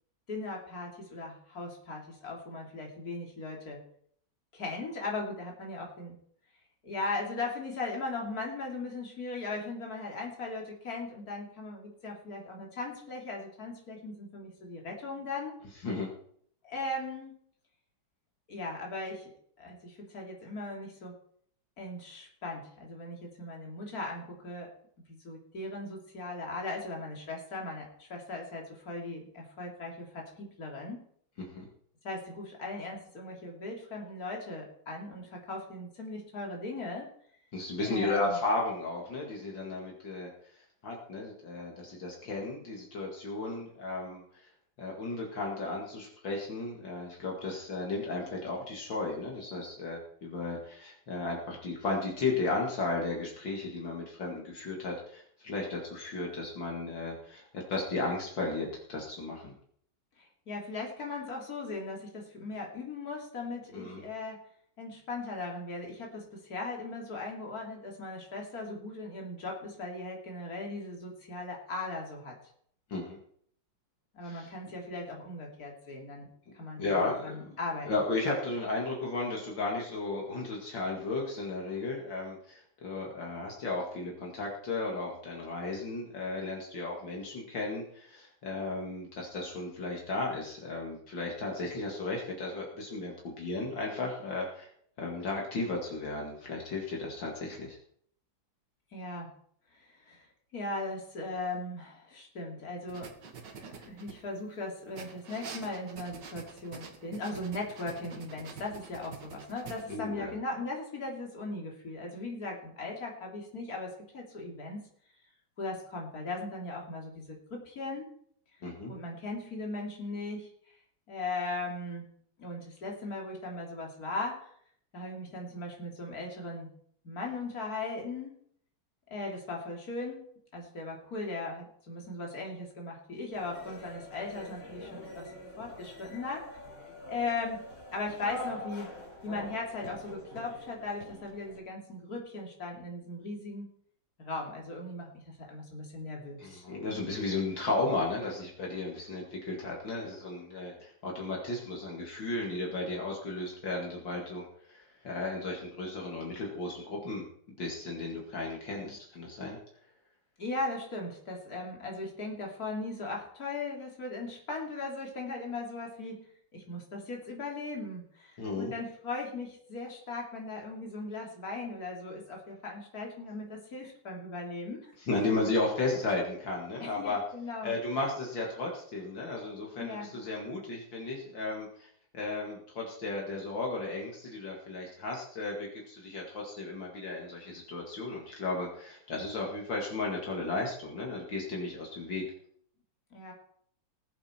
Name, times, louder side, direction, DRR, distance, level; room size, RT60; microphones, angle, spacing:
voice 1, 0.3-3.8 4.5-6.1 6.8-15.5 16.6-17.3 18.5-19.3 19.6-21.1 21.8-24.7 25.1-31.0 32.0-37.1 37.8-38.4 60.2-64.4 64.8-72.4 74.1-76.3 76.5-78.0 98.9-99.3 99.7-100.3 100.5-103.1 103.5-114.8 115.6-118.1 118.9-120.5 121.1-122.1 122.4-124.5 124.9-126.7 127.0-128.3 129.1-130.2 130.5-135.3 135.6-136.6 137.1-138.9 139.2-143.7 144.2-146.6 158.8-159.0 160.4-174.8 176.8-177.7 179.8-180.2 193.1-193.3, left 2 dB, 45° left, 0 dB, 3.2 m, -38 dB
voice 2, 37.5-40.3 40.8-44.5 44.8-59.5 63.7-64.0 72.9-73.2 74.2-74.5 76.5-77.5 77.9-94.7 95.0-97.8 109.9-110.3 118.6-118.9 146.4-157.2 157.6-159.6 168.4-168.7 175.0-177.2 177.6-181.9 182.1-192.2, left 3 dB, 70° left, -2 dB, 2.9 m, -34 dB
sound 1, 102.9-104.5 104.9-110.0, right 5 dB, 65° right, 2.1 m, -47 dB
sound 2, 133.3-141.6, left 1 dB, 85° left, 4.3 m, -45 dB
19.5 x 8.0 x 4.4 m, 0.63 s
omnidirectional pair, 2.1 m